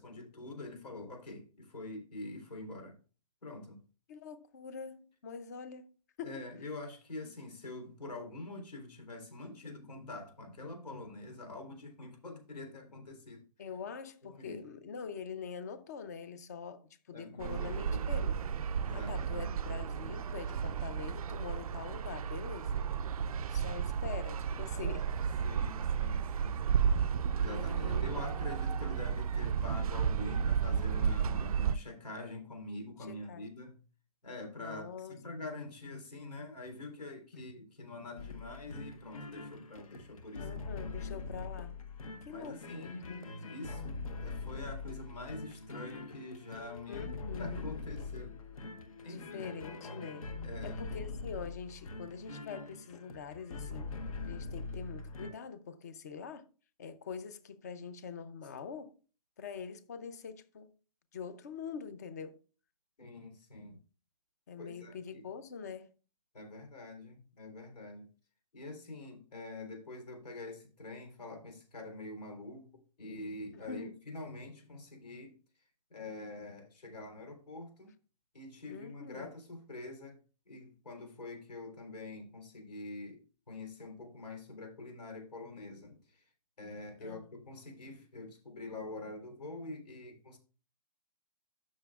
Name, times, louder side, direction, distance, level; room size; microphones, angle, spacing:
voice 1, 0.0-3.0 3.4-3.8 6.2-13.4 14.2-14.7 17.1-18.1 18.8-19.5 25.4-26.9 27.4-33.8 34.2-40.6 42.3-42.9 43.5-47.1 47.4-48.4 49.0-49.4 50.4-51.0 63.0-63.8 64.6-65.2 66.3-68.1 68.5-72.7 73.0-75.3 75.9-77.9 78.3-80.2 80.5-83.2 83.5-86.3 86.6-90.4, left 2 dB, 90° left, 3.7 m, -45 dB
voice 2, 4.1-6.4 7.2-7.3 13.6-18.4 18.9-22.9 23.5-25.1 25.4-25.5 27.4-28.4 33.0-33.5 34.6-35.2 40.4-41.8 42.2-43.4 46.9-47.7 49.0-50.3 50.6-54.0 54.2-56.5 56.8-59.0 59.4-60.7 61.1-62.4 64.5-65.9 73.5-74.0 78.7-79.3 87.0-87.3, left 6 dB, 25° left, 0.6 m, -44 dB
sound 1, 17.4-31.8, right 7 dB, 65° right, 0.4 m, -33 dB
sound 2, 38.2-55.3, left 3 dB, 60° left, 1.1 m, -43 dB
12.5 x 6.1 x 2.4 m
hypercardioid pair, 170°, 20 cm